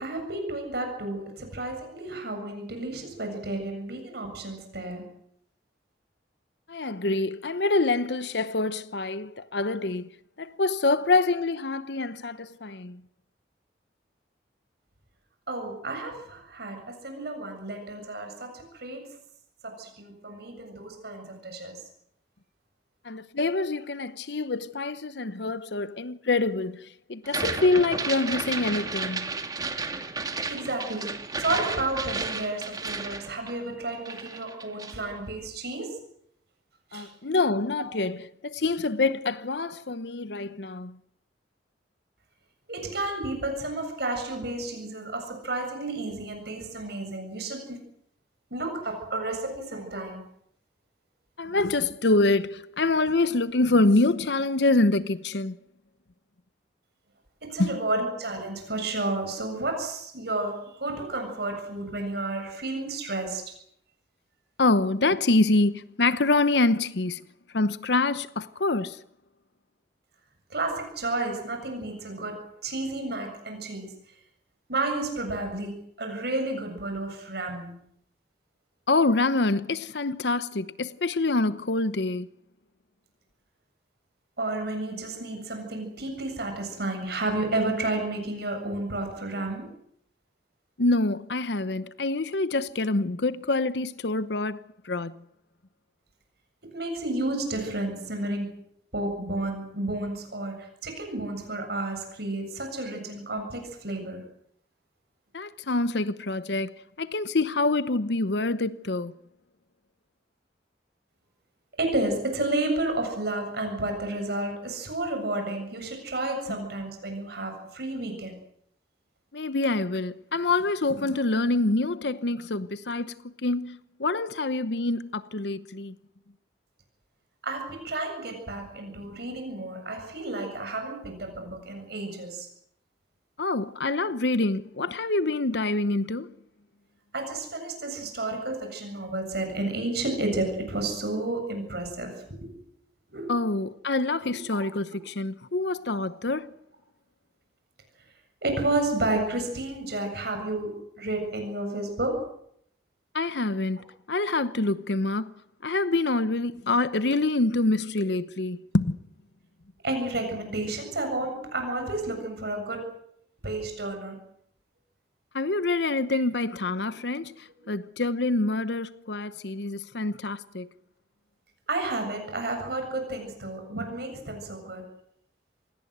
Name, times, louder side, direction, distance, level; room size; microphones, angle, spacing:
voice 1, 0.0-5.1 15.5-19.2 19.6-21.8 30.5-36.0 36.9-37.1 42.7-47.8 48.5-50.2 57.4-63.4 70.5-74.0 74.7-77.7 84.4-89.7 96.6-98.6 98.9-104.3 111.8-118.3 127.4-132.5 137.1-142.5 143.1-143.3 144.3-144.4 148.4-152.3 159.8-162.8 163.4-164.2 166.1-166.2 171.7-174.8, right 2 dB, 65° right, 7.5 m, -31 dB
voice 2, 6.7-10.1 10.4-13.0 23.0-29.3 36.9-41.0 51.4-55.6 57.6-57.8 64.6-67.2 67.5-69.0 78.9-82.3 90.8-95.3 105.3-109.1 119.3-126.0 133.4-136.3 143.3-146.5 153.1-153.8 154.1-155.3 155.6-159.0 165.3-170.7, left 2 dB, 70° left, 0.9 m, -26 dB
sound 1, 27.2-33.8 34.1-35.0, right 3 dB, 20° right, 2.4 m, -32 dB
27.5 x 19.5 x 8.1 m
head